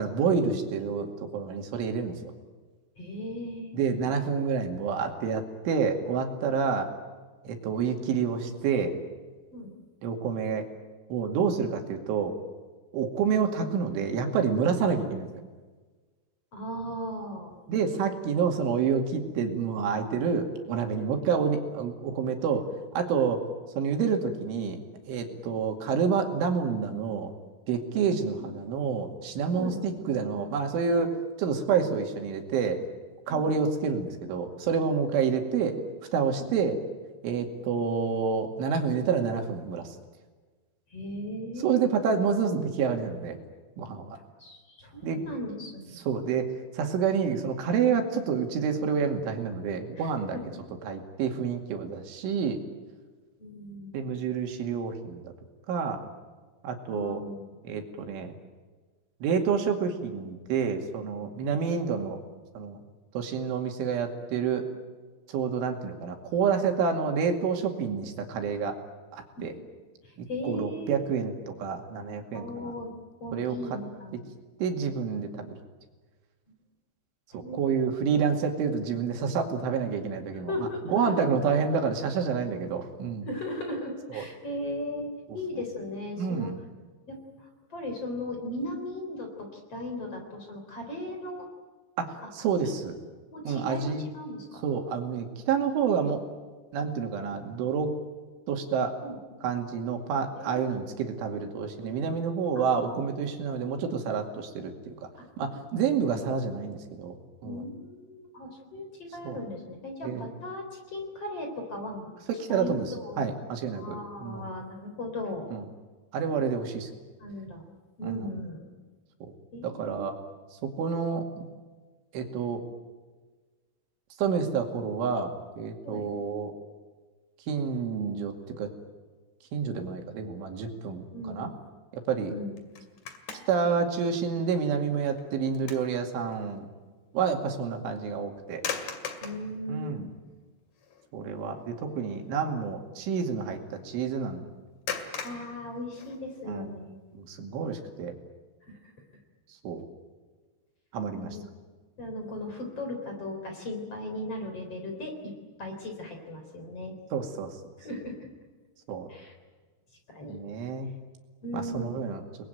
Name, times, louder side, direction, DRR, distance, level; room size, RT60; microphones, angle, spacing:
voice 1, 0.0-2.2 3.7-6.9 7.4-8.9 10.0-10.7 11.1-12.3 12.9-15.3 17.7-22.6 22.9-23.4 23.8-24.8 25.1-27.3 27.7-31.1 31.4-32.8 33.3-35.8 36.1-36.8 37.2-39.9 41.6-43.4 43.8-44.2 45.0-45.3 46.1-46.5 46.7-50.4 50.8-52.6 53.9-55.2 55.7-56.1 56.6-57.2 57.6-58.3 59.2-62.2 62.5-62.8 63.1-64.7 65.3-68.8 69.1-69.5 70.2-72.7 73.3-73.6 74.6-75.6 77.3-83.3 84.1-84.2 86.2-86.5 92.0-93.0 93.5-94.0 94.6-96.2 96.7-97.9 98.5-99.0 99.4-104.9 105.4-107.2 107.4-107.7 109.3-109.4 110.0-110.2 112.3-112.9 113.2-114.5 115.5-115.6 116.1-116.9 118.0-118.3 119.2-119.3 119.6-120.1 120.8-121.3 122.1-122.6 124.2-126.5 127.5-128.7 129.5-131.5 131.9-132.3 133.3-136.7 137.1-138.6 139.7-140.1 141.1-144.4 146.4-146.7 147.1-148.1 149.6-149.8 150.9-151.4 157.1-157.6 158.9-159.1 160.3-160.9 161.5-162.2, right 6 dB, 75° right, 4 dB, 4.7 m, -28 dB
voice 2, 3.0-3.7 9.5-9.8 16.5-17.6 25.3-25.4 28.0-28.8 29.5-29.8 33.3-33.5 36.4-36.5 40.9-42.0 44.4-46.0 50.0-50.4 53.4-53.9 56.9-57.6 69.4-69.5 70.0-71.0 72.3-72.9 73.2-74.2 77.4-77.6 80.5-81.3 83.3-86.5 87.1-91.5 92.6-92.7 93.3-94.6 99.0-99.2 100.4-100.9 102.6-103.2 105.9-106.2 107.4-112.1 112.5-113.4 113.7-115.5 117.2-117.6 118.0-118.7 119.5-120.1 125.8-126.1 131.1-131.5 132.3-132.6 137.7-137.9 139.2-140.0 145.2-147.0 148.7-148.8 151.1-151.4 152.0-155.3 155.6-156.9 157.8-158.2 159.1-159.3 160.1-160.4 161.4-162.0, left 1 dB, 30° left, 3 dB, 4.3 m, -37 dB
sound 1, 132.6-133.7 134.2-134.4 134.9-136.0 136.3-136.5 138.5-139.5 140.3-140.4 140.8-141.1 141.4-141.6 144.9-146.5, left 6 dB, 50° left, 3.1 m, -38 dB
30.0 x 21.0 x 9.2 m, 1.4 s
omnidirectional pair, 5.7 m